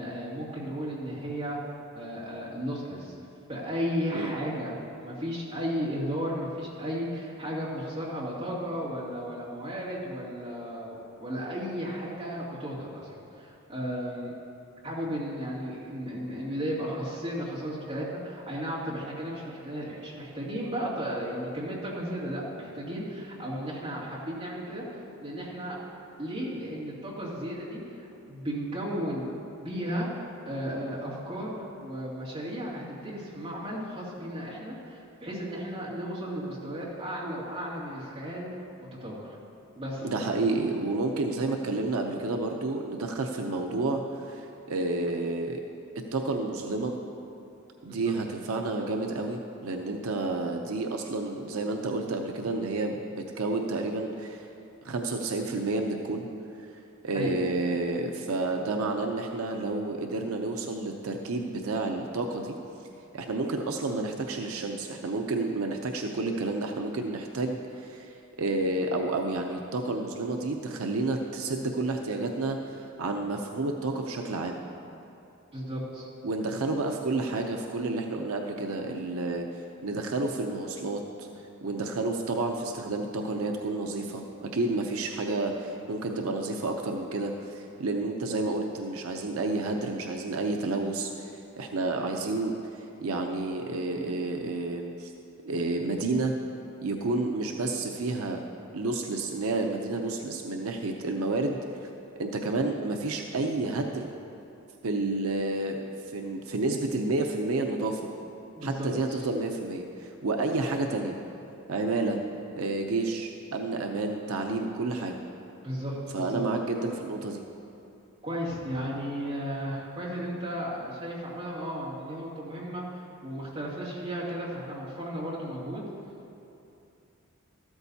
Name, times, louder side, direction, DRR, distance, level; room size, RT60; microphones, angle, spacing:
voice 1, 0.0-1.6 1.9-3.1 3.5-14.3 14.8-24.8 25.2-25.8 26.2-29.3 29.6-30.1 30.5-38.5 39.0-39.4 39.7-40.2 47.9-48.0 57.1-57.4 75.5-76.1 108.5-109.2 115.6-116.4 118.2-125.9, equal, 30° right, -7 dB, 2.4 m, -34 dB
voice 2, 40.0-45.6 46.1-46.9 47.8-54.5 54.8-56.3 56.6-56.7 57.0-62.6 63.1-74.6 76.2-81.3 81.6-91.3 91.6-95.1 95.4-96.3 96.8-98.4 98.7-101.9 102.2-104.1 104.8-108.1 108.6-111.2 111.7-112.2 112.5-115.1 116.1-117.4, right 2 dB, 80° right, 3 dB, 0.6 m, -30 dB
13.5 x 12.5 x 2.8 m, 2.8 s
head